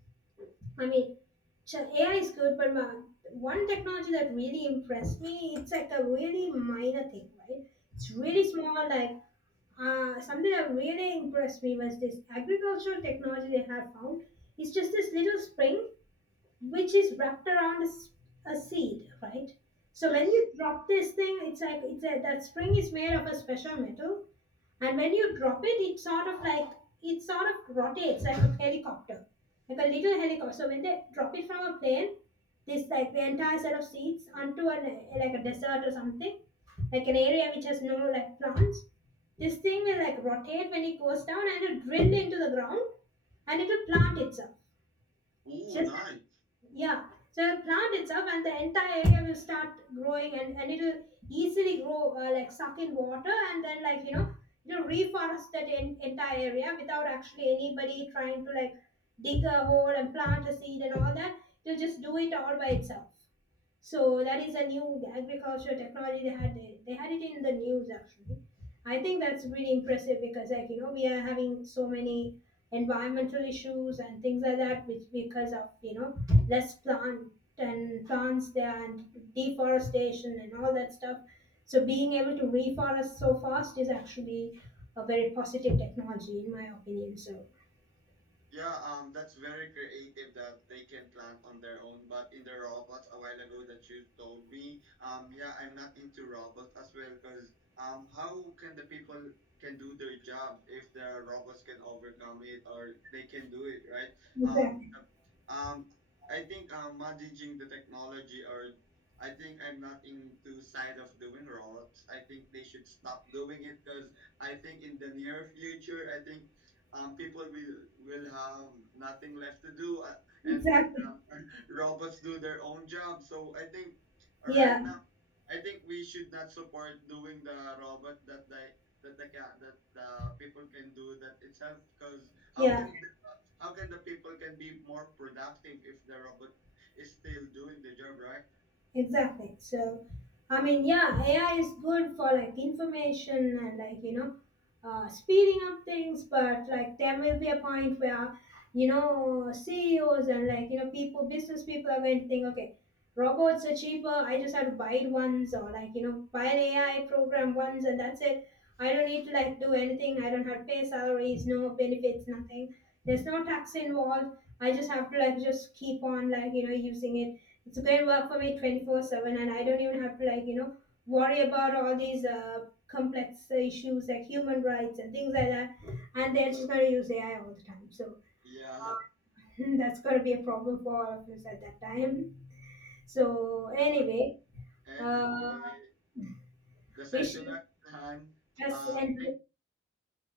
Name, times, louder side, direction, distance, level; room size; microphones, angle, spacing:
voice 1, 0.4-1.1 1.7-7.6 7.9-9.2 9.8-14.2 14.6-15.9 16.6-18.1 18.4-19.5 20.0-24.2 24.8-26.8 27.0-29.2 29.7-32.1 32.7-36.3 36.8-38.8 39.4-42.9 43.5-44.5 45.7-46.0 46.7-51.0 51.3-54.3 54.7-58.8 59.2-61.4 61.7-63.0 63.8-68.4 68.8-72.3 72.7-77.3 77.6-81.2 81.7-84.7 85.0-87.4 104.4-104.7 120.4-121.0 124.5-124.9 132.6-132.8 138.9-140.0 140.5-144.3 144.8-152.7 153.2-158.4 158.8-162.7 163.0-164.3 164.6-167.3 167.7-170.7 171.1-178.1 178.8-179.0 179.6-184.3 185.0-185.7 186.2-186.3 187.1-187.3 188.6-189.3, left 1 dB, 20° right, 1.9 m, -30 dB
voice 2, 45.4-46.2 88.5-97.5 97.8-105.0 105.5-105.8 106.3-108.8 109.2-116.4 116.9-123.9 124.4-125.0 125.5-128.7 129.0-132.9 133.2-136.5 136.8-138.4 178.4-179.0 183.8-184.0 184.8-185.9 187.0-188.3 188.7-189.3, right 1 dB, 85° right, 1.5 m, -44 dB
4.5 x 3.4 x 2.6 m
head